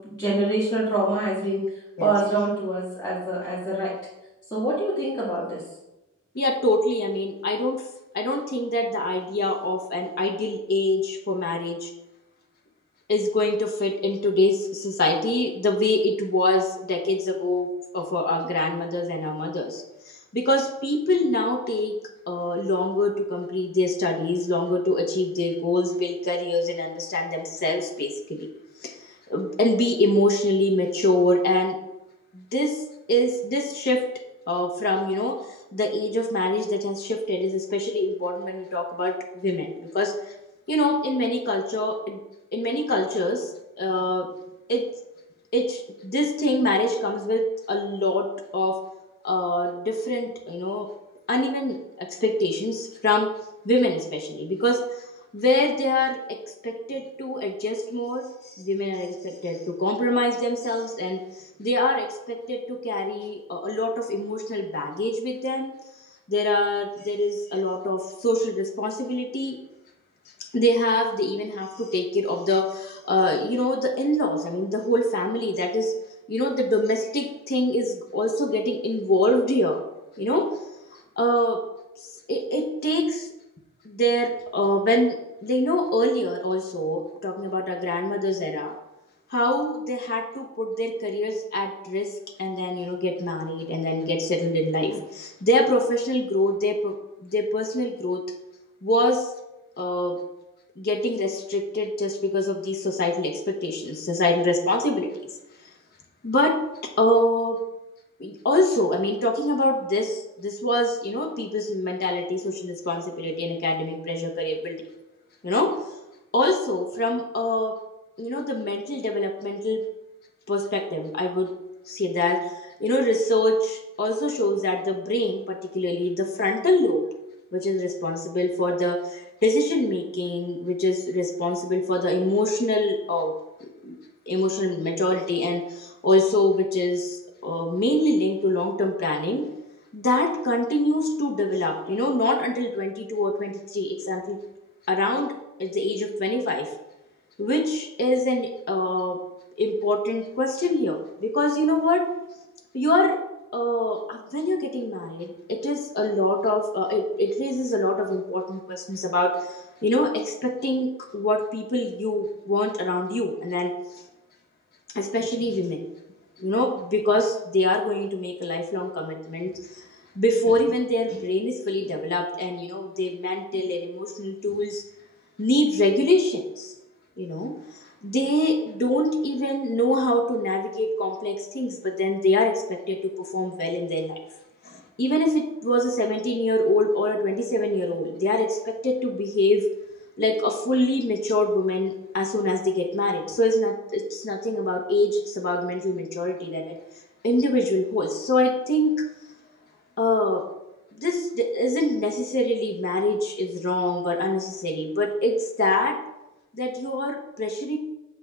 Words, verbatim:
generational trauma has been Yes. passed on to us as a as a right. So what do you think about this? Yeah, totally. I mean, I don't, I don't think that the idea of an ideal age for marriage is going to fit in today's society the way it was decades ago for our grandmothers and our mothers. Because people now take uh, longer to complete their studies, longer to achieve their goals, build careers, and understand themselves basically, and be emotionally mature. And this is this shift uh, from you know the age of marriage that has shifted is especially important when we talk about women, because you know in many culture in, in many cultures uh, it it this thing marriage comes with a lot of uh, different you know uneven expectations from women, especially because where they are expected to adjust more, women are expected to compromise themselves, and they are expected to carry a, a lot of emotional baggage with them. There are there is a lot of social responsibility they have. They even have to take care of the uh, you know the in-laws. I mean the whole family, that is you know the domestic thing is also getting involved here, you know uh, it, it takes their uh, when they know earlier, also talking about our grandmother's era, how they had to put their careers at risk and then you know get married and then get settled in life. Their professional growth, their pro- their personal growth was uh, getting restricted just because of these societal expectations, societal responsibilities. But uh, also, I mean, talking about this, this was you know people's mentality, social responsibility, and academic pressure, career building. You know, also from uh, you know the mental developmental perspective, I would say that you know research also shows that the brain, particularly the frontal lobe, which is responsible for the decision making, which is responsible for the emotional uh, emotional maturity, and also which is uh, mainly linked to long term planning, that continues to develop, you know not until twenty-two or twenty-three, it's until around at the age of twenty-five, which is an uh, important question here. Because you know what, you're uh, when you're getting married, it is a lot of uh, it, it raises a lot of important questions about you know expecting what people you want around you, and then especially women, you know because they are going to make a lifelong commitment before even their brain is fully developed, and you know their mental and emotional tools need regulations. you know they don't even know how to navigate complex things, but then they are expected to perform well in their life. Even if it was a seventeen year old or a twenty-seven year old, they are expected to behave like a fully matured woman as soon as they get married. So it's not it's nothing about age, it's about mental maturity that an individual holds. So I think uh, this isn't necessarily marriage is wrong or unnecessary, but it's that that you are pressuring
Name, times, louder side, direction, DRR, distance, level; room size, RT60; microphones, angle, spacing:
voice 1, 0.0-1.6 2.0-3.9 4.5-5.6, right 2 dB, 20° left, -7 dB, 1.6 m, -25 dB
voice 2, 6.3-7.8 8.1-11.9 13.1-17.7 17.9-19.8 20.3-22.0 22.3-28.5 28.8-29.0 29.3-31.8 32.3-32.8 33.1-34.0 34.5-35.4 35.7-40.3 40.7-42.2 42.5-43.5 43.8-44.3 44.7-44.8 45.5-48.3 48.5-48.8 49.2-50.9 51.3-53.3 53.6-55.1 55.3-56.4 56.6-61.2 61.6-65.7 66.3-69.6 70.4-75.9 76.3-79.8 80.2-80.4 81.2-81.6 82.3-83.3 83.8-85.2 85.4-88.7 89.3-92.1 92.4-96.9 97.2-98.2 98.8-99.3 99.8-100.2 100.8-105.3 106.2-106.6 106.8-107.6 108.2-114.8 115.4-115.7 116.3-117.7 118.2-119.8 120.5-121.5 121.9-122.4 122.8-127.0 127.5-133.3 133.8-134.0 134.3-139.5 139.9-144.4 144.9-145.3 145.6-146.7 147.4-149.2 149.6-152.0 152.7-153.2 153.5-163.7 164.9-165.8 166.4-169.8 170.1-174.8 175.4-176.7 177.2-177.5 178.0-184.2 184.6-189.6 190.2-196.8 197.2-199.0 200.0-200.4 200.9-206.0 206.5-207.8, left 1 dB, 55° left, 2 dB, 0.9 m, -24 dB
7.8 x 7.5 x 2.3 m, 0.95 s
head